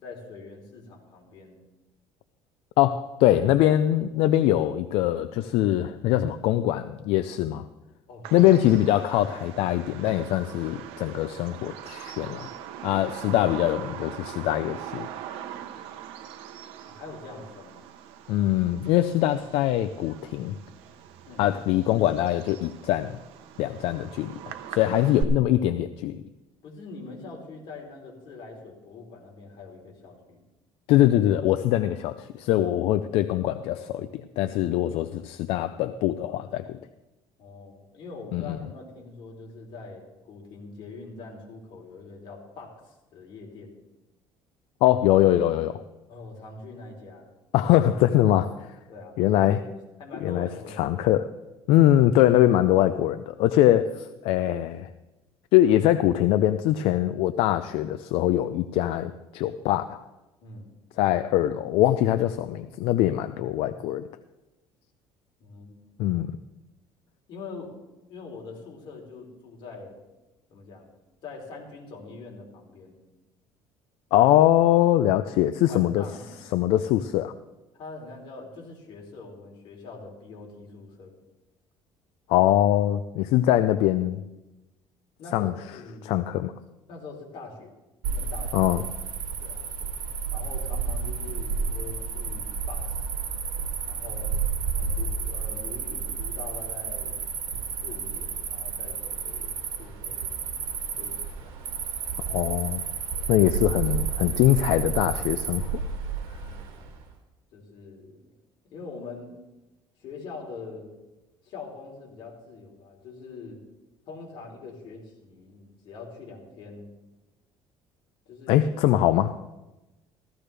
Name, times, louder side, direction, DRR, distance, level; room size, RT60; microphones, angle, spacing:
voice 1, 0.0-1.6 8.1-8.5 16.9-17.9 21.3-21.5 24.9-25.1 26.6-30.4 37.4-43.8 46.1-47.3 48.9-49.7 50.0-51.0 60.4-60.7 65.4-65.8 67.3-67.7 68.1-70.0 70.5-70.9 71.2-73.0 75.7-76.4 77.7-81.2 85.2-86.2 86.9-87.7 88.0-88.7 89.4-89.7 90.3-93.0 93.9-94.4 94.7-97.2 97.8-99.5 99.8-100.2 100.9-101.5 103.1-103.3 106.3-106.9 107.5-108.3 108.6-109.3 110.0-110.9 111.4-113.6 114.1-116.9 118.2-118.5 118.8-119.2, left 4 dB, 55° left, 0 dB, 3.1 m, -43 dB
voice 2, 2.8-7.7 8.3-12.5 12.8-15.1 18.3-20.6 21.4-23.2 23.6-24.4 24.7-26.2 30.9-36.8 38.3-38.6 44.8-45.8 47.5-48.8 49.2-49.6 50.2-50.5 50.8-51.3 51.7-54.9 55.5-60.0 61.0-64.1 66.0-66.3 74.1-76.0 76.5-77.3 82.3-84.2 85.3-85.5 86.0-86.5 88.5-88.8 102.3-102.8 103.3-105.8 118.5-119.3, left 13 dB, 80° left, 11 dB, 0.5 m, -22 dB
Bird vocalization bird call bird song, 8.2-25.2, right 9 dB, 85° right, 0.9 m, -41 dB
Cricket, 88.0-107.0, right 5 dB, 65° right, 2.3 m, -31 dB
15.0 x 13.5 x 3.4 m, 1.0 s
cardioid pair, 135°, 10 cm